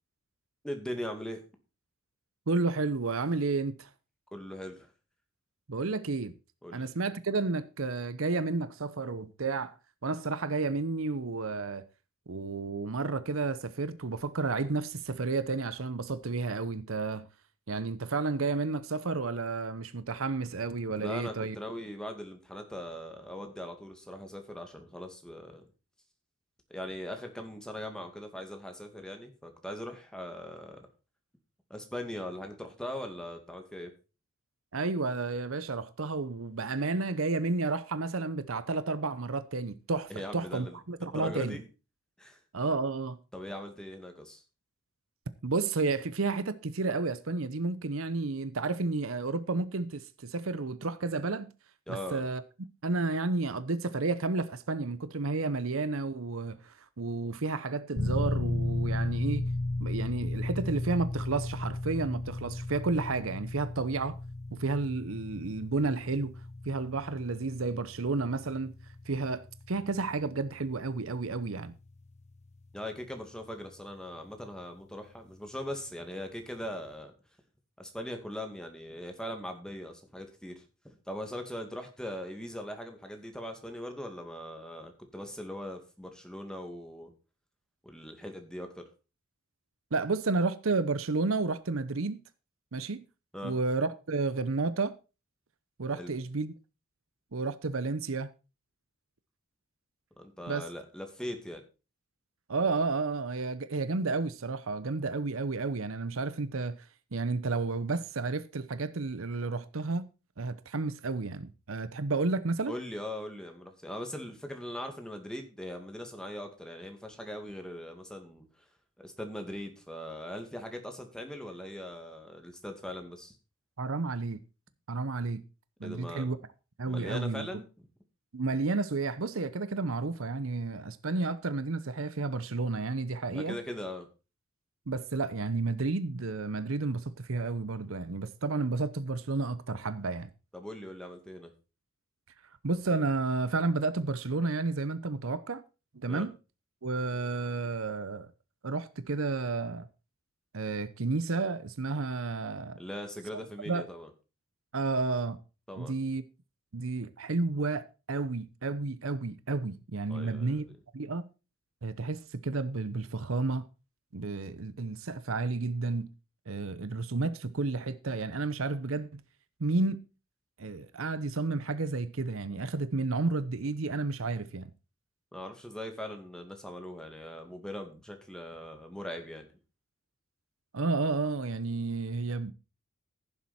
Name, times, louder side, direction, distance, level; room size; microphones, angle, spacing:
voice 1, 0.6-1.4 4.3-4.9 6.6-6.9 21.0-25.6 26.7-30.9 31.7-33.9 40.1-40.8 41.1-41.6 42.2-42.4 43.3-44.4 51.9-52.2 72.7-77.1 77.8-87.1 87.8-88.9 93.3-93.6 95.9-96.1 100.2-101.6 112.7-118.5 119.0-123.4 125.8-126.3 126.9-127.7 133.3-134.1 140.5-141.5 146.1-146.3 152.8-154.1 155.7-155.9 160.1-160.7 175.3-179.5, left 1 dB, 5° left, 2.2 m, -40 dB
voice 2, 2.5-3.9 5.7-6.3 6.7-9.7 10.0-11.8 12.3-17.3 17.7-21.6 34.7-41.6 42.5-43.2 45.4-51.5 51.9-52.4 52.8-59.5 59.8-64.1 64.5-66.3 66.6-68.7 69.1-69.4 69.7-71.7 89.9-92.2 92.7-93.0 93.4-94.9 95.8-96.5 97.3-98.3 100.5-100.6 102.5-106.8 107.1-110.1 110.4-112.7 123.8-124.4 124.9-125.4 125.8-126.4 126.8-127.5 128.3-133.6 134.9-140.3 142.6-145.6 145.9-146.3 146.8-148.3 148.6-149.9 150.5-152.8 153.7-153.8 154.7-155.4 155.8-156.2 156.7-160.6 160.9-161.3 161.8-163.6 164.1-166.1 166.5-169.2 169.6-170.0 170.6-174.7 180.7-182.5, right 3 dB, 75° right, 0.8 m, -31 dB
sound 1, 58.0-74.7, left 2 dB, 35° left, 0.6 m, -36 dB
15.0 x 7.4 x 4.3 m
head